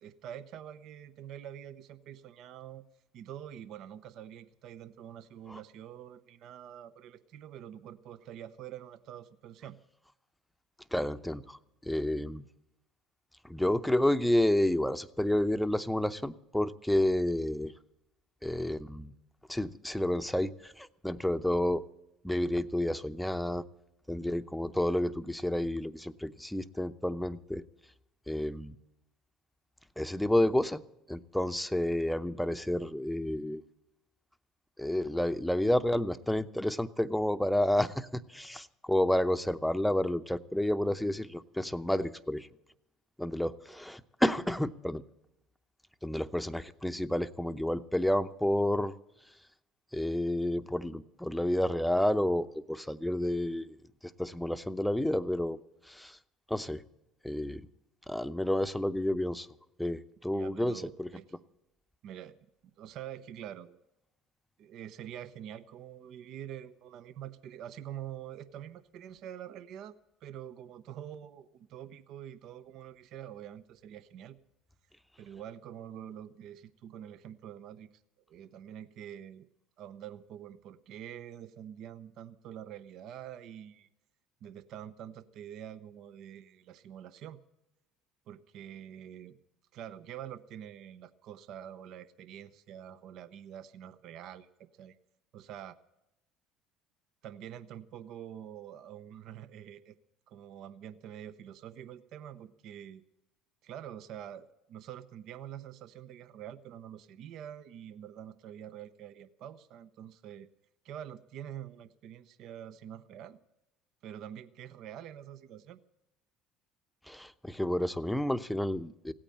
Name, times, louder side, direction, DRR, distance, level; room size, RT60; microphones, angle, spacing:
voice 1, 0.0-2.8 3.1-9.8 60.3-61.4 62.0-62.4 62.8-63.8 64.6-70.0 70.2-74.4 75.2-79.5 79.8-83.9 84.4-87.4 88.3-89.4 89.7-94.5 94.8-95.0 95.3-95.8 97.2-100.0 100.3-103.0 103.6-110.5 110.8-113.4 114.0-115.8, right 10 dB, 60° right, 14 dB, 0.7 m, -46 dB
voice 2, 10.9-11.6 11.8-12.5 13.4-17.7 18.4-19.1 19.5-21.8 22.2-23.6 24.1-27.6 28.3-28.8 30.0-30.8 31.1-33.6 34.8-42.5 43.2-45.0 46.0-48.9 49.9-53.8 54.2-55.6 55.9-56.2 56.5-56.8 57.2-57.6 58.1-59.5 59.8-61.1 117.1-119.1, left 1 dB, 5° left, 10 dB, 0.7 m, -30 dB
16.5 x 8.9 x 8.6 m, 0.88 s
hypercardioid pair, 75°, 0 cm